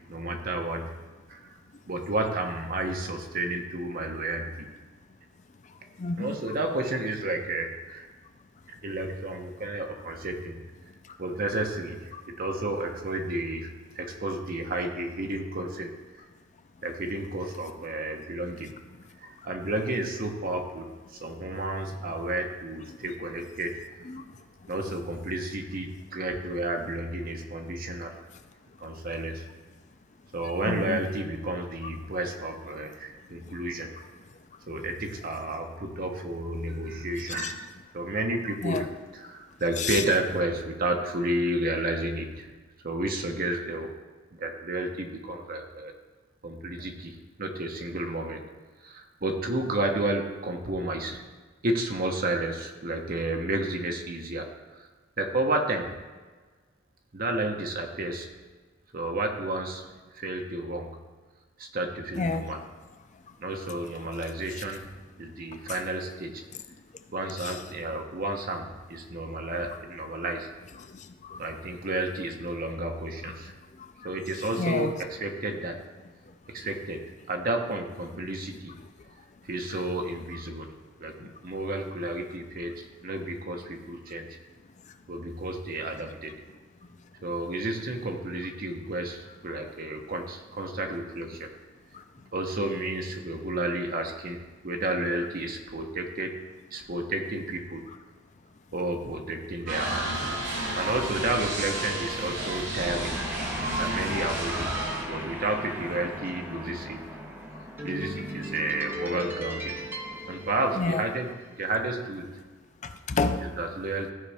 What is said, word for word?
no matter what. But what am I sustaining through my loyalty? And also, that question is like a, like some kind of uncertain, but necessary. It also expose the expose the high the hidden concept, like hidden cost of uh, belonging. And belonging is so powerful. Some humans are wired to stay connected. And also, complicity threat where belonging is conditional on silence. So when loyalty becomes the price of uh, inclusion, so ethics are put up for negotiation. So many people Yeah. like pay that price without fully realizing it. So which suggests that, that loyalty becomes like a complicity, not a single moment, but through gradual compromise. Each small silence like uh, makes the next easier. Like over time, that line disappears. So what once felt wrong start to feel Yeah. normal. And also normalization is the final stage. Once harm, uh, once harm is normali- normalized, so I think loyalty is no longer questions. So it is also Yes. expected that expected at that point complicity feels so invisible. Like moral clarity fades not because people change, but because they adapted. So resisting complicity requires like a con- constant reflection. Also means regularly asking whether loyalty is protected is protecting people or protecting their heart. And also that reflection is also tiring and many avoid it. But without it, loyalty loses it. Loses it is a moral grounding. And perhaps the Yeah. hardest the hardest truth is that loyalty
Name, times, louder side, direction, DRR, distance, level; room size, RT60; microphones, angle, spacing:
voice 1, 0.1-0.9 1.3-1.6 1.9-4.7 6.2-8.1 8.7-10.6 11.2-15.9 16.8-18.7 19.2-23.7 24.7-28.2 28.8-29.4 30.3-33.9 34.7-38.9 39.1-42.5 42.8-43.9 44.4-45.9 46.4-48.4 48.8-51.2 51.6-54.5 54.7-54.8 55.2-56.0 57.1-58.3 58.9-60.9 61.6-62.6 63.4-64.9 65.2-66.4 67.1-68.6 68.9-70.5 71.4-73.6 74.0-75.8 76.5-78.7 79.4-80.7 81.0-81.1 81.4-84.3 85.1-86.3 87.2-91.5 92.3-96.3 96.7-97.8 98.7-100.1 100.7-103.2 103.7-107.0 107.8-109.7 110.3-112.2 113.4-114.1, right 2 dB, 50° right, 3 dB, 1.1 m, -31 dB
voice 2, 6.0-6.6 11.1-11.2 12.1-12.2 24.1-24.3 30.6-31.0 33.4-33.5 37.4-37.5 38.6-38.8 39.8-40.0 62.2-62.5 63.7-63.8 67.4-67.6 70.8-71.4 73.2-73.3 73.8-74.1 74.6-74.9 78.3-78.4 79.7-79.8 81.2-81.3 91.9-92.0 110.8-111.0 112.8-113.6, left 4 dB, 40° left, 9 dB, 0.5 m, -31 dB
sound 1, 99.7-105.1, right 1 dB, 75° right, 2.6 m, -31 dB
sound 2, 102.8-111.3, equal, 10° right, 1.1 m, -37 dB
14.5 x 5.3 x 3.5 m, 1.3 s
head